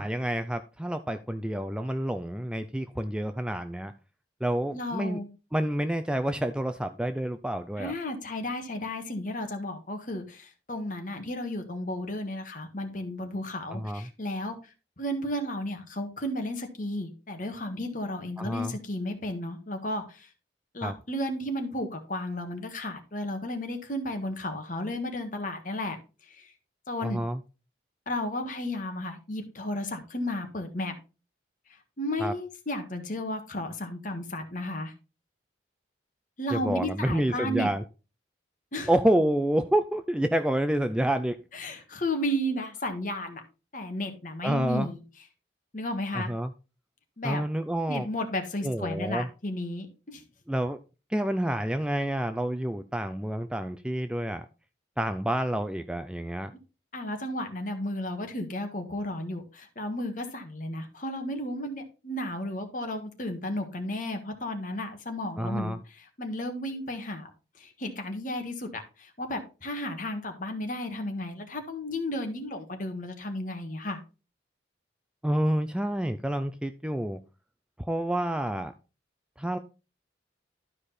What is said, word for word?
หายังไงอะครับถ้าเราไปคนเดียวแล้วมันหลงในที่คนเยอะขนาดเนี้ยแล้วเราไม่มันไม่แน่ใจว่าใช้โทรศัพท์ได้ด้วยหรือเปล่าด้วยอาอะใช้ได้ๆสิ่งที่เราจะบอกก็คือตรงนั้นน่ะที่เราอยู่ตรง Boulder เนี่ยนะคะมันเป็นบนภูเขาอะฮะแล้วเพื่อนๆเราเนี่ยเขาขึ้นไปเล่นสกีแต่ด้วยความที่ตัวเราเองก็เล่อะฮะนสกีไม่เป็นเนาะแล้วก็เราครับเลื่อนที่มันผูกกับกวางเรามันก็ขาดด้วยเราก็เลยไม่ได้ขึ้นไปบนเขากับเขาเลยมาเดินตลาดเนี่ยแหละจนอะฮะเราก็พยายามอะค่ะหยิบโทรศัพท์ขึ้นมาเปิด Map คไม่รับอยากจะเชื่อว่าเคราะห์ซ้ำกรรมซัดนะคะ เราอย่าบอไม่ได้จ่ายกนะไม่มีค่าเน็ตสัญญาณโอ้โฮแย่กว่าไม่มีสัญญาณอีกคือมีนะสัญญาณน่ะแต่เน็ตน่ะไม่อะฮะมีนึกออกไหมคะอะฮะเออแบบนึกออกเน็ตหมดแบบสโอ้โวยๆเลยล่ะฮทีนี้แล้วแก้ปัญหายังไงอะเราอยู่ต่างเมืองต่างที่ด้วยอะต่างบ้านเราอีกอะอย่างเงี้ยอาแล้วจังหวะนั้นน่ะมือเราก็ถือแก้วโกโก้ร้อนอยู่แล้วมือก็สั่นเลยนะเพราะเราไม่รู้ว่ามันเนี่ยหนาวหรือว่าพอเราตื่นตระหนกกันแน่เพราะตอนนั้นน่ะสมองเรามันอะฮะมันเริ่มวิ่งไปหาเหตุการณ์ที่แย่ที่สุดอะว่าแบบถ้าหาทางกลับบ้านไม่ได้ทำยังไงแล้วถ้าต้องยิ่งเดินยิ่งหลงกว่าเดิมเราจะทำยังไงอย่างเงี้ยค่ะ เออใช่กำลังคิดอยู่เพราะว่าถ้า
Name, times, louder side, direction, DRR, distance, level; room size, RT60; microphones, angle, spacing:
voice 1, 0.0-3.9 4.4-5.2 5.5-7.9 13.7-14.1 18.4-18.8 20.8-20.9 27.0-27.4 32.2-32.3 36.5-37.8 38.9-41.4 44.4-44.9 46.1-46.5 47.2-48.1 48.6-49.3 50.5-50.8 51.1-54.5 55.0-56.5 65.4-65.8 75.2-77.2 77.8-78.7 79.4-79.6, right 1 dB, 5° right, 9 dB, 0.3 m, -28 dB
voice 2, 4.7-5.3 7.8-14.6 15.0-20.3 20.7-26.0 26.3-26.5 26.9-27.2 28.1-30.9 32.0-34.9 36.4-37.7 38.7-38.9 41.5-43.4 43.7-45.0 45.7-46.3 47.2-47.4 47.9-50.2 56.9-67.3 67.6-74.0, left 1 dB, 45° left, 5 dB, 1.6 m, -33 dB
12.0 x 4.9 x 4.2 m, 0.31 s
head